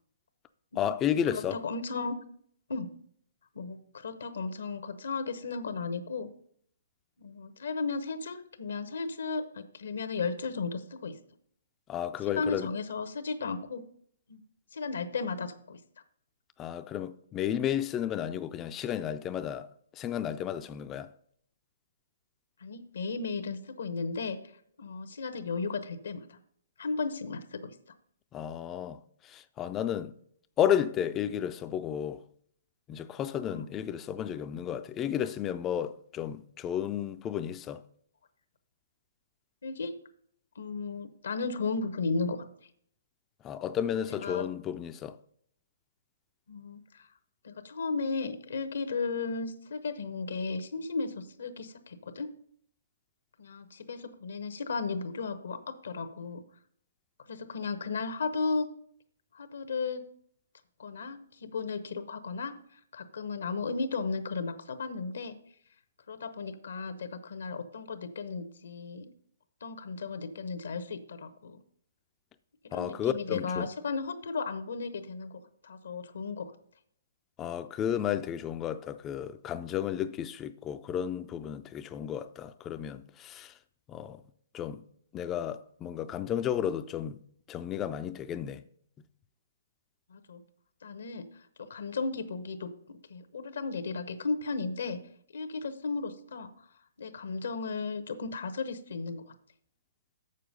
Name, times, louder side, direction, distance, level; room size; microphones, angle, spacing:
voice 1, 0.8-1.6 11.9-12.7 16.6-19.7 19.9-21.1 28.3-30.1 30.6-32.2 32.9-37.8 43.4-45.2 72.7-73.7 77.4-83.5 83.9-84.2 84.5-84.8 85.1-87.2 87.5-88.6, left 9 dB, 20° left, 0.3 m, -32 dB
voice 2, 1.3-2.1 2.7-2.9 3.5-6.3 7.2-11.2 12.4-13.8 14.3-14.4 14.7-15.8 22.6-24.4 24.8-26.4 26.8-27.7 33.5-33.7 39.6-40.0 40.6-42.5 44.2-44.5 46.5-47.1 47.4-52.3 53.4-56.4 57.3-58.7 59.3-60.1 60.8-65.4 66.1-69.1 69.6-71.6 72.6-76.5 90.1-90.4 90.8-91.2 91.6-95.0 95.3-96.5 97.0-99.3, left 4 dB, 75° left, 0.9 m, -35 dB
7.3 x 6.7 x 5.2 m
hypercardioid pair, 145°, 0 cm